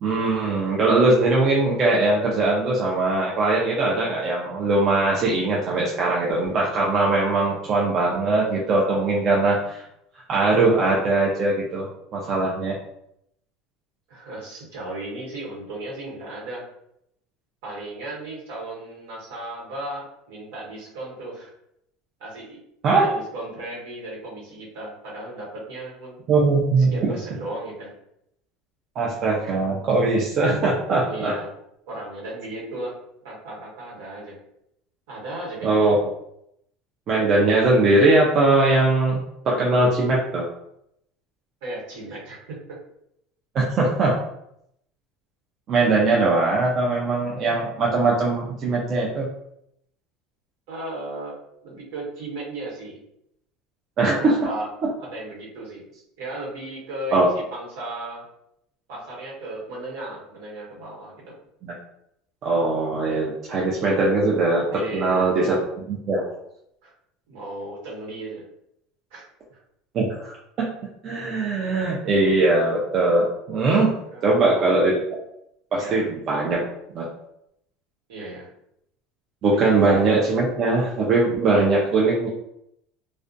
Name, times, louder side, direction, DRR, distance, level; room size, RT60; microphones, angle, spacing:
voice 1, 0.0-9.8 10.3-11.9 12.1-12.8 22.8-23.0 26.3-27.1 29.0-31.3 35.6-36.0 37.1-40.5 43.5-44.2 45.7-49.3 54.0-54.4 57.1-57.3 61.6-61.7 62.4-65.6 65.9-66.2 69.9-70.7 71.0-73.9 74.2-74.9 75.7-76.6 76.9-77.1 79.4-82.3, right 2 dB, 30° right, -4 dB, 0.4 m, -21 dB
voice 2, 14.1-16.6 17.6-21.5 22.2-26.2 26.9-27.9 31.0-31.5 31.9-32.9 33.2-34.3 35.1-35.9 41.6-42.6 50.7-51.3 51.6-53.0 54.0-54.7 55.0-55.8 56.2-58.2 58.9-61.3 64.7-65.3 66.8-66.9 67.3-68.4 69.1-69.6 74.1-74.8 75.8-76.0 78.1-78.5 79.5-79.7, right 2 dB, 80° right, -4 dB, 1.1 m, -35 dB
2.4 x 2.1 x 2.5 m, 0.78 s
cardioid pair, 165°, 0 cm